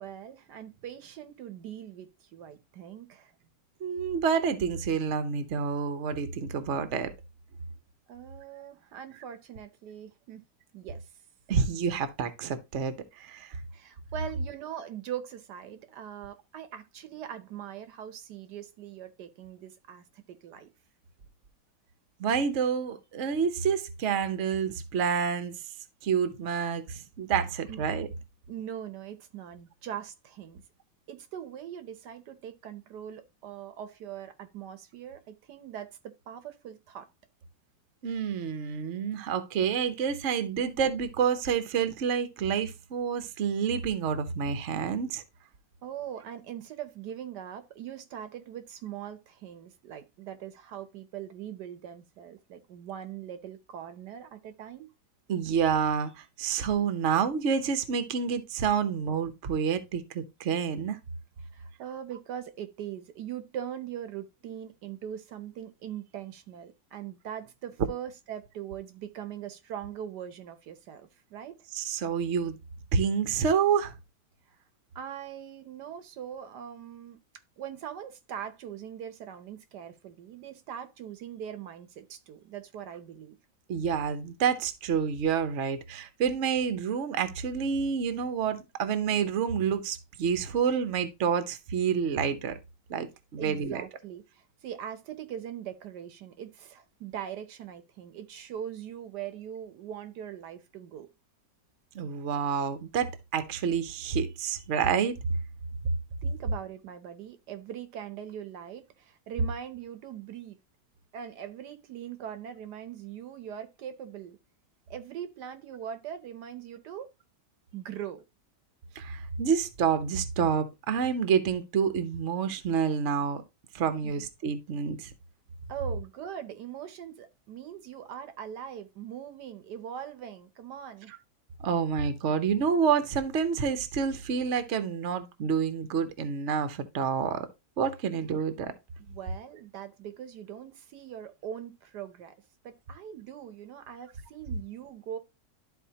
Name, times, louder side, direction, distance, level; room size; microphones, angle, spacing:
voice 1, 0.0-3.3 8.1-10.4 10.7-11.0 13.7-20.7 27.7-27.8 28.5-30.6 31.1-37.1 45.8-54.9 61.5-71.6 74.5-74.6 74.9-77.2 77.6-83.4 93.4-101.1 106.2-110.6 111.1-114.4 114.9-117.1 117.7-118.2 124.0-124.3 125.7-131.1 139.0-142.3 142.6-145.2, right 9 dB, 75° right, 1.3 m, -41 dB
voice 2, 3.8-7.1 11.5-13.6 22.2-25.6 26.0-28.1 38.0-45.2 55.3-61.0 71.7-72.5 72.9-73.9 83.7-92.5 92.9-93.8 101.9-105.2 119.0-123.4 123.7-125.1 131.6-137.4 137.8-138.7, right 6 dB, 50° right, 1.0 m, -28 dB
12.5 x 4.2 x 2.8 m
omnidirectional pair, 1.9 m